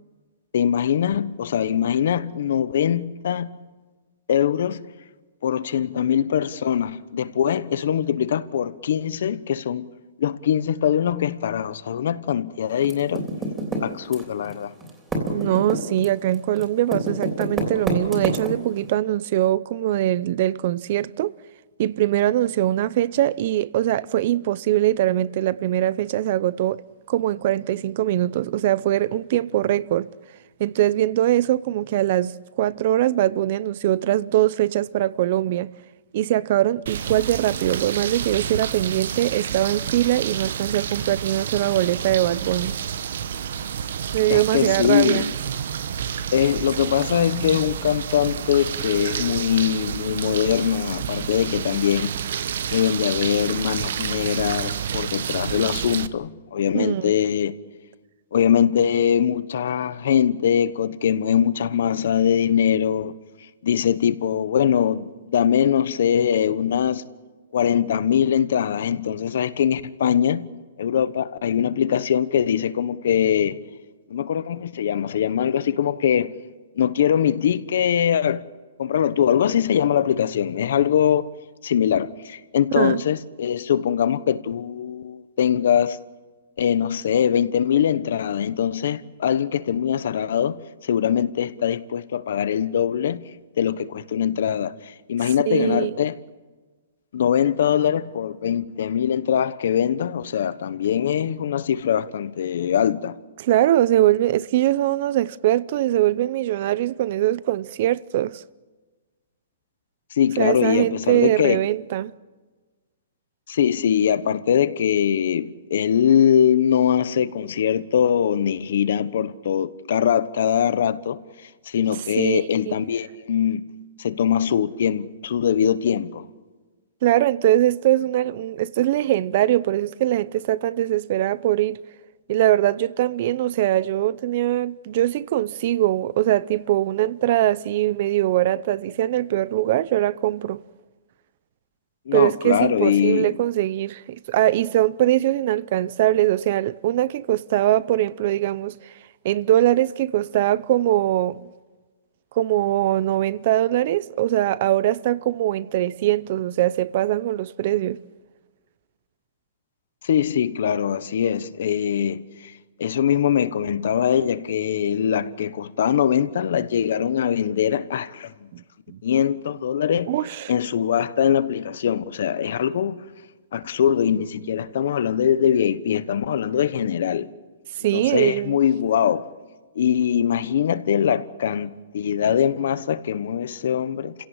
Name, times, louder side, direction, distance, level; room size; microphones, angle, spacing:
voice 1, 0.5-3.5 4.3-4.8 5.4-9.9 10.2-13.3 13.8-14.7 44.3-45.3 46.3-52.1 52.7-57.6 58.3-63.2 63.6-67.0 67.5-70.5 70.8-73.6 74.1-76.3 76.8-78.4 78.8-81.3 81.6-86.0 86.6-93.3 93.6-96.2 97.1-103.1 110.1-111.6 113.5-121.2 121.7-123.6 124.0-126.2 142.1-143.3 160.0-162.5 162.8-168.3 169.0-170.1 170.5-173.0 173.5-177.3 177.9-179.3 179.7-184.1, left 9 dB, 60° left, 1.1 m, -22 dB
Typing, 12.8-14.5 14.8-18.8, right 1 dB, 10° right, 3.4 m, -27 dB
voice 2, 15.3-21.4 21.8-26.8 27.1-30.1 30.6-35.7 36.1-42.7 44.1-45.3 56.7-57.1 82.8-83.0 95.5-96.0 103.4-108.4 110.4-112.1 122.2-122.4 122.7-122.8 127.0-131.8 132.3-140.6 142.1-148.8 149.2-151.4 152.4-158.0 168.5-168.6 168.9-169.0 170.1-170.5 177.8-178.6, right 13 dB, 40° right, 0.6 m, -22 dB
sound 1, 36.9-56.1, right 8 dB, 65° right, 1.0 m, -29 dB
30.0 x 17.0 x 7.5 m
hypercardioid pair, 170°, 0 cm